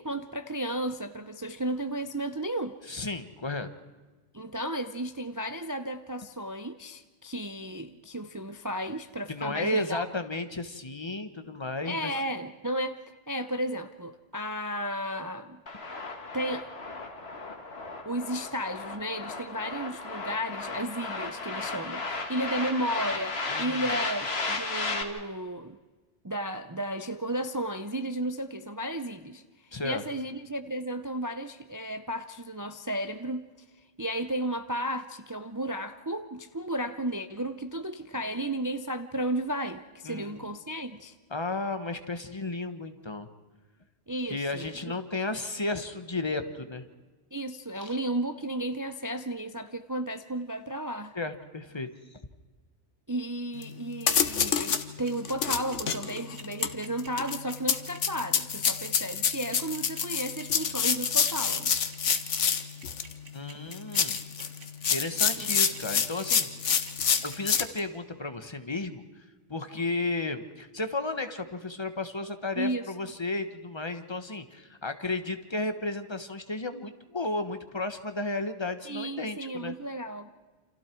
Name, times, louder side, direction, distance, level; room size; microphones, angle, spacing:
voice 1, 0.0-2.8 4.3-10.0 11.9-13.0 13.3-15.6 16.3-16.7 18.0-25.8 26.2-33.5 34.0-41.1 44.1-45.0 47.3-51.2 53.1-61.8 65.4-65.5 72.6-72.8 78.9-80.3, right 1 dB, 20° right, 0.6 m, -33 dB
voice 2, 2.9-3.7 9.3-12.1 23.5-23.9 29.7-30.0 40.0-40.4 41.3-43.3 44.3-46.8 47.8-47.9 51.1-52.2 63.3-64.2 64.9-66.5 67.2-69.0 69.5-79.7, left 2 dB, 25° left, 1.3 m, -33 dB
sound 1, 15.7-25.0, left 3 dB, 60° left, 2.1 m, -35 dB
sound 2, 53.6-53.7 54.0-54.8 55.2-63.1 63.7-67.7, left 7 dB, 80° left, 1.4 m, -27 dB
sound 3, 55.1-67.8, right 4 dB, 90° right, 2.2 m, -47 dB
28.5 x 27.0 x 4.6 m
omnidirectional pair, 1.2 m